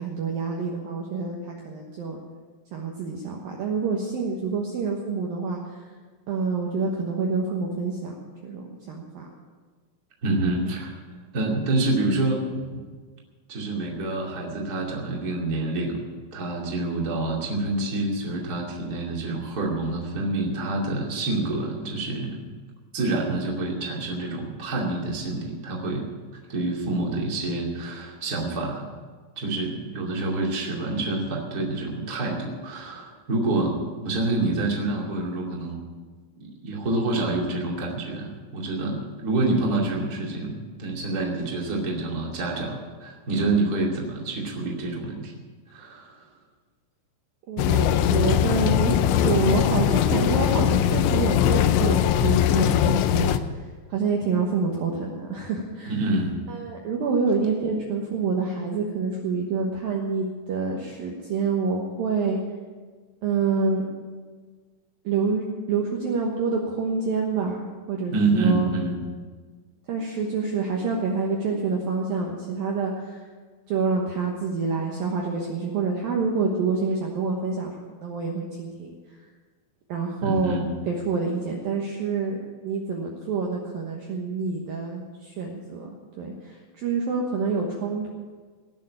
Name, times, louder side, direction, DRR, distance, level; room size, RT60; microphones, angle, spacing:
voice 1, 0.0-2.2 2.7-5.6 6.3-8.2 8.4-9.3 47.5-53.6 53.9-55.9 56.5-62.4 63.2-63.8 65.0-68.7 69.9-73.2 73.7-77.7 78.0-79.0 79.9-80.6 80.9-85.9 86.2-88.1, right 4 dB, 75° right, 0 dB, 2.1 m, -27 dB
voice 2, 10.2-10.9 11.3-12.8 13.5-16.0 16.3-22.4 22.9-26.0 26.5-28.8 29.3-35.8 36.3-45.3 45.7-46.2 55.8-56.4 57.4-57.5 68.1-69.0 80.2-80.7, right 2 dB, 35° right, -2 dB, 1.5 m, -27 dB
sound 1, 47.6-53.4, left 10 dB, 85° left, 2.5 m, -21 dB
18.5 x 6.9 x 8.7 m, 1.5 s
omnidirectional pair, 6.0 m